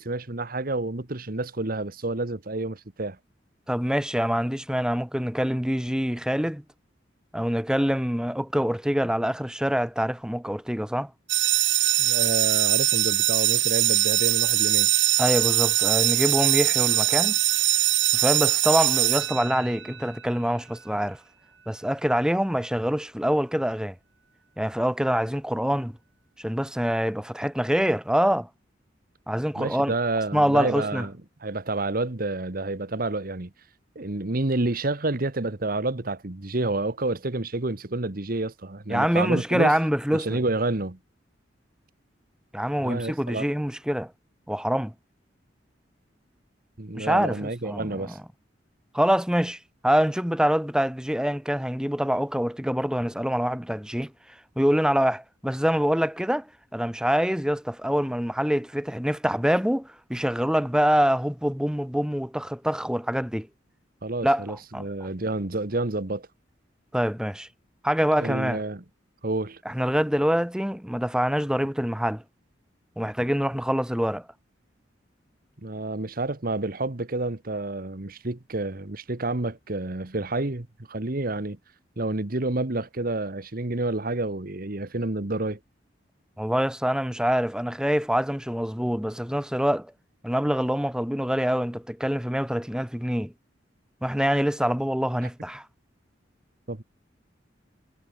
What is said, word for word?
سمعش منها حاجه ونطرش الناس كلها، بس هو لازم في اي يوم افتتاح. طب ماشي يعني، ما عنديش مانع، ممكن نكلم دي جي خالد، او نكلم اوكا واورتيجا اللي على اخر الشارع، انت عارفهم اوكا اورتيجا صح؟ آه عارفهم دول، بتاع اغنيه العلبه الذهبيه من واحد لمية. ايوه بالظبط، آه، نجيبهم يحيوا المكان، فاهم؟ بس طبعا يا اسطى بالله عليك انت اللي هتتكلم معاهم، مش بس تبقى عارف، بس اكد عليهم ما يشغلوش في الاول كده اغاني، يعني في الاول كده عايزين قرآن، عشان بس يبقى فتحتنا خير، اه عايزين ماشي، قرآن، اسماء ده الله ده الحسنى. هيبقى هيبقى تبع الواد ده, ده هيبقى تبع الواد يعني. إن- مين اللي يشغل دي هتبقى تبع الواد بتاعت الدي جي. هو اوكا وارتيجا مش هيجوا يمسكوا لنا الدي جي يا اسطى، احنا يا عم ايه هندفع لهم المشكله يا عم فلوس عشان بفلوسنا؟ يجوا يغنوا. يا عم لا يا ويمسكوا دي اسطى جي، لا. ايه المشكله؟ هو حرام؟ مش لا عارف لما يجوا يغنوا بس. اصلا. خلاص ماشي، هنشوف بتاع الواد بتاع الدي جي ايا كان، هنجيبه تبع اوكا اورتيجا برضه، هنسالهم على واحد بتاع الدي جي ويقول لنا على واحد، بس زي ما بقول لك كده، انا مش عايز يا اسطى في اول ما المحل يتفتح نفتح بابه يشغلوا لك بقى هوب بوم بوم وطخ طخ والحاجات دي. خلاص لا. خلاص، آه، دي هنز- دي هنظبطها. طيب ماشي، حاجه بقى كمان، ال- قول. احنا لغايه دلوقتي ما دفعناش ضريبه المحل، ومحتاجين نروح نخلص الورق. ما مش عارف، ما بالحب كده انت، مش ليك مش ليك عمك في الحي، خليه يعني لو نديله مبلغ كده عشرين جنيه ولا حاجة ويعفينا من الضرايب. والله يا اسطى انا مش عارف، انا خايف وعايز امشي مظبوط، بس في نفس الوقت المبلغ اللي هم طالبينه غالي قوي، انت بتتكلم في مية وتلاتين الف جنيه، واحنا يعني لسه على باب الله هنفتح. طب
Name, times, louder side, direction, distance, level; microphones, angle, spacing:
voice 1, 0.0-3.2 12.0-14.9 29.5-31.1 31.4-33.5 33.9-39.7 40.1-41.0 42.8-43.5 46.8-48.2 64.0-66.3 68.2-68.8 69.2-69.6 75.6-81.6 82.0-85.6 96.7-96.8, right 2 dB, 50° right, 1.5 m, -29 dB
voice 2, 3.7-6.6 7.3-11.1 15.2-17.4 18.1-21.2 21.7-23.9 24.6-26.0 26.4-28.5 29.3-29.9 30.3-31.0 38.9-40.4 42.5-44.1 44.5-44.9 46.9-48.1 48.9-54.1 54.5-63.5 64.2-64.9 66.9-67.5 67.8-68.6 69.6-72.2 73.0-74.3 86.4-89.9 90.2-93.3 94.0-95.6, equal, 5° right, 1.6 m, -25 dB
sound 1, 11.3-20.0, right 14 dB, 80° right, 3.7 m, -22 dB
head